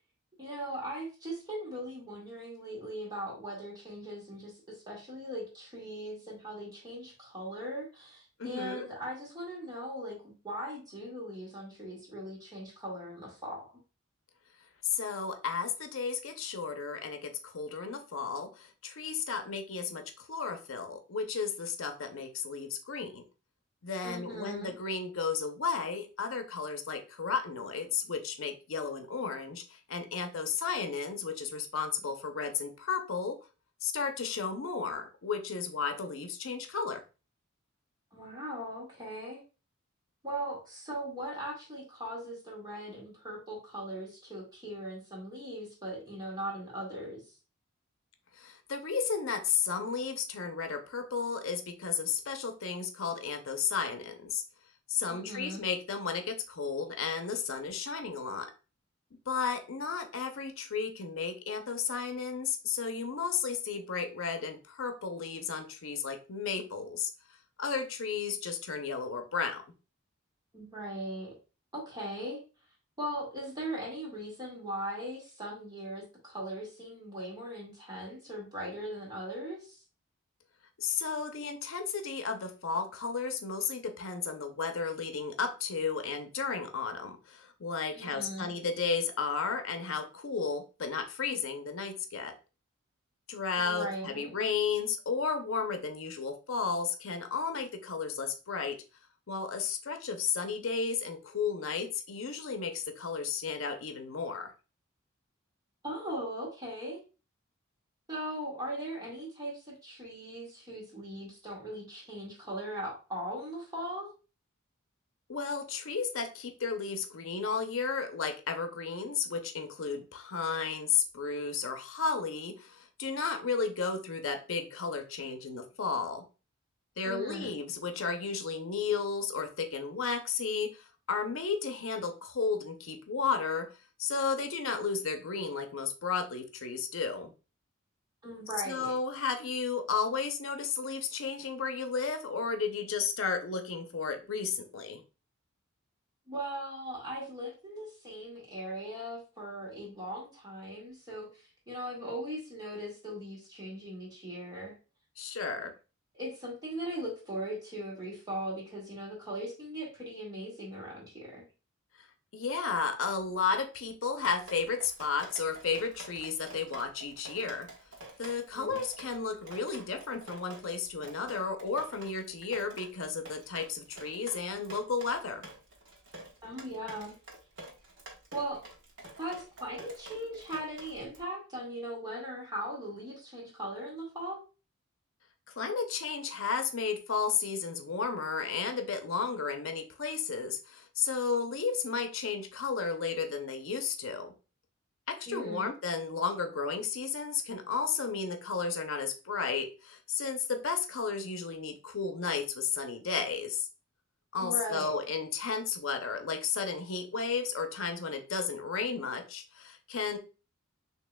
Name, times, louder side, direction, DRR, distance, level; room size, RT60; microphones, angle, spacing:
voice 1, 0.4-13.8 24.0-24.7 38.1-39.4 40.2-47.2 55.1-55.6 70.5-71.3 71.7-72.4 73.0-79.8 87.9-88.5 93.6-94.3 105.8-107.0 108.1-114.1 127.0-127.5 138.2-138.9 146.3-154.7 156.1-161.4 168.5-168.8 176.4-177.1 178.3-178.6 179.2-184.4 195.3-195.7 204.4-204.9, equal, 20° right, -4 dB, 1.8 m, -39 dB
voice 2, 8.4-8.9 14.8-23.2 23.8-33.4 33.8-37.0 48.4-54.4 54.9-58.5 59.3-67.1 67.6-69.6 80.8-92.4 93.3-98.8 99.3-104.5 115.3-126.2 127.0-133.7 134.0-137.3 138.7-145.0 155.2-155.7 162.0-162.1 162.3-167.7 168.2-175.4 185.5-194.3 195.1-203.7 204.3-210.2, left 5 dB, 85° left, 7 dB, 0.6 m, -33 dB
Drip, 164.2-181.2, right 1 dB, 65° right, 1.2 m, -48 dB
6.5 x 2.9 x 2.2 m, 0.32 s
head